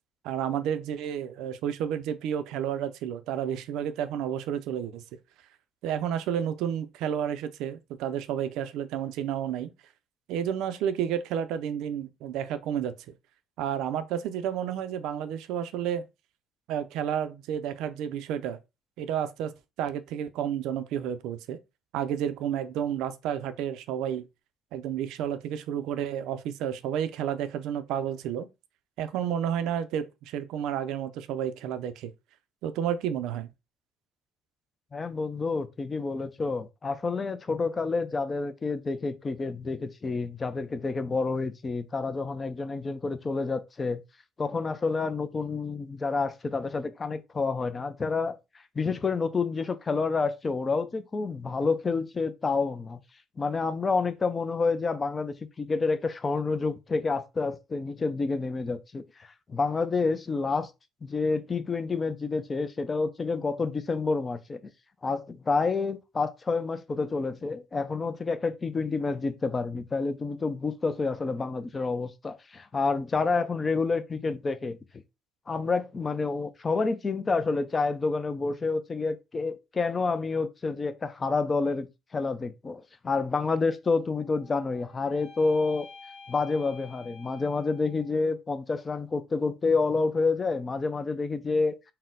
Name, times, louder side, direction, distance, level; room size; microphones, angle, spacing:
voice 1, 0.2-5.0 5.8-9.7 10.3-12.9 13.6-16.0 16.7-18.6 19.0-19.5 19.8-21.6 21.9-24.3 24.7-28.5 29.0-32.1 32.6-33.5, right 9 dB, 75° right, 0.5 m, -31 dB
voice 2, 34.9-44.0 44.4-48.4 48.7-53.0 53.4-60.7 61.0-64.7 65.0-74.8 75.5-81.9 82.1-85.9 86.3-91.9, left 4 dB, 25° left, 0.5 m, -29 dB
sound 1, 84.0-88.3, left 4 dB, 60° left, 1.0 m, -50 dB
4.2 x 2.1 x 3.7 m
cardioid pair, 115°, 0 cm